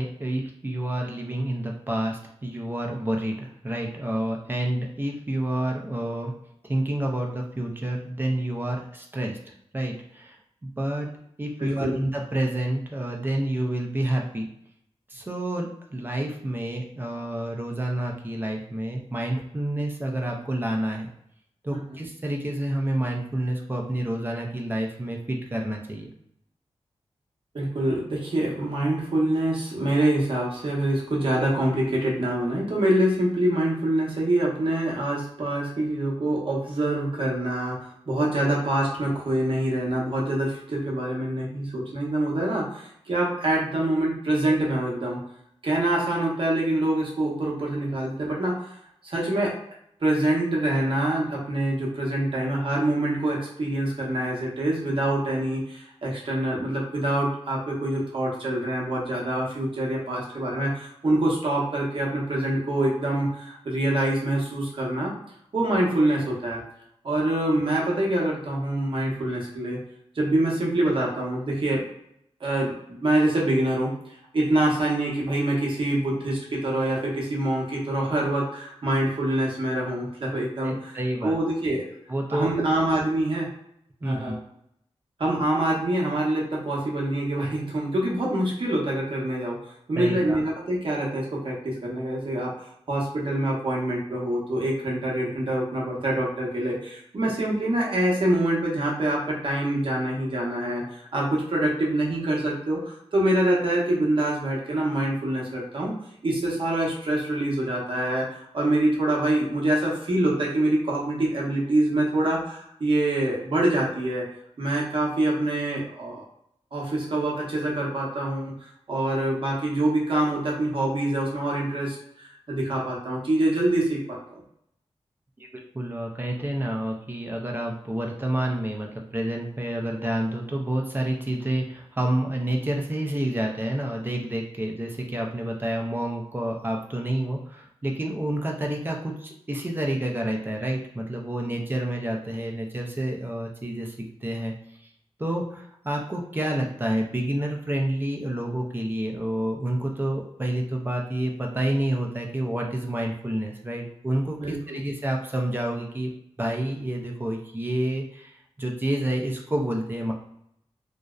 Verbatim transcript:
if you are living in the past, you are worried, right? Uh, and if you are uh, thinking about the future, then you are stressed, right? But if you are in the present, uh, then you will be happy. So life में अ, रोज़ाना की life में mindfulness अगर आपको लाना है, तो किस तरीके से हमें माइंडफुलनेस को अपनी रोज़ाना की लाइफ में फिट करना चाहिए? बिल्कुल, देखिए माइंडफुलनेस मेरे हिसाब से अगर इसको ज़्यादा कॉम्प्लिकेटेड ना बनाएँ, तो मेरे लिए सिंपली माइंडफुलनेस है कि अपने आस-पास की चीज़ों को ऑब्ज़र्व करना, बहुत ज़्यादा पास्ट में खोए नहीं रहना, बहुत ज़्यादा फ्यूचर के बारे में नहीं सोचना। एकदम होता है ना कि आप एट द मोमेंट प्रेज़ेंट में हो एकदम। कहना आसान होता है लेकिन लोग इसको ऊपर-ऊपर से निकाल देते हैं, बट ना सच में प्रेज़ेंट रहना, अपने जो प्रेज़ेंट टाइम है, हर मोमेंट को एक्सपीरियंस करना as it is without any external, मतलब विदाउट आपके कोई जो थॉट चल रहे हैं बहुत ज़्यादा फ्यूचर या पास्ट के बारे में, उनको स्टॉप करके अपने प्रेज़ेंट को एकदम रियलाइज़ महसूस करना, वो माइंडफुलनेस होता है। और मैं पता है क्या करता हूँ माइंडफुलनेस के लिए? जब भी मैं सिंपली बताता हूँ, देखिए अ, मैं जैसे बिगिनर हूँ, इतना आसान नहीं है कि भई मैं किसी बुद्धिस्ट की तरह या फिर किसी मॉन्क की तरह हर वक़्त माइंडफुलनेस में रहूँ, मतलब एकदम। नहीं, सही बात। तो देखिए, वो तो हम आम आदमी हैं। हुँ, हाँ, हुँ। हाँ। हम आम आदमी हैं, हमारे लिए इतना पॉसिबल नहीं है कि भाई तुम, क्योंकि बहुत मुश्किल होता है अगर करने जाओ। तो सही मेरा मेरा कहा। पता है क्या रहता है इसको प्रैक्टिस करने का? जैसे आप हॉस्पिटल में अपॉइंटमेंट पे हो, तो एक घंटा, डेढ़ घंटा रुकना पड़ता है डॉक्टर के लिए। तो मैं सिंपली ना ऐसे मोमेंट पे जहाँ पे आपका टाइम जाना ही जाना है, आप कुछ प्रोडक्टिव नहीं कर सकते हो, तो मेरा रहता है कि बिंदास बैठ के ना माइंडफुलनेस करता हूँ। इससे सारा स्ट्रेस रिलीज़ हो जाता है और मेरी थोड़ा, भाई मुझे ऐसा फ़ील होता है कि मेरी कॉग्निटिव एबिलिटीज़ में थोड़ा ये बढ़ जाती है। मैं काफ़ी अपने ऑ ऑफ़िस का वर्क अच्छे से कर पाता हूँ और बाकी जो भी काम होता है, अपनी हॉबीज़ है, उसमें और इंटरेस्ट दिखा पाता हूँ, चीज़ें जल्दी सीख पाता हूँ। जी, बिल्कुल अ, कहते हैं ना कि अगर आप वर्तमान में मतलब प्रेज़ेंट पे अगर ध्यान दो तो बहुत सारी चीज़ें हम नेचर से ही सीख जाते हैं ना देख-देख के। जैसे कि आपने बताया मॉन्क आप तो नहीं हो, लेकिन उनका तरीका कुछ इसी तरीके का रहता है, राइट? मतलब वो नेचर में जाते हैं, नेचर से अ, चीज़ें सीखते हैं। तो आपको क्या लगता है बिगिनर फ्रेंडली लोगों के लिए, अ, उनको तो पहली तो बात ये पता ही नहीं होता है कि व्हाट इज़ माइंडफुलनेस, राइट? उनको किस बिल्कुल। तरीके से आप समझाओगे कि भाई ये देखो ये जो चीज़ है इसको बोलते हैं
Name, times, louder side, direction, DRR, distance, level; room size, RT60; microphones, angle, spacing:
voice 1, 0.0-6.3 6.6-9.4 9.7-10.4 10.6-11.1 11.4-14.5 15.1-21.1 21.6-26.1 80.6-81.4 82.1-82.6 84.0-84.4 90.0-90.4 125.4-144.5 144.8-144.9 145.2-156.1 156.4-160.1, right 1 dB, 20° right, 1 dB, 0.4 m, -29 dB
voice 2, 11.6-12.0 21.7-21.8 27.5-45.2 45.6-48.8 49.0-49.6 50.0-65.1 65.5-66.6 67.0-69.8 70.1-71.8 72.4-73.9 74.3-80.9 81.2-81.9 82.3-83.5 84.0-84.3 85.2-89.6 89.9-105.9 106.2-114.3 114.6-116.2 116.7-124.2 154.4-154.8, right 1 dB, 50° right, -3 dB, 0.8 m, -25 dB
2.6 x 2.0 x 2.3 m, 0.74 s
wide cardioid pair, 110°, 11 cm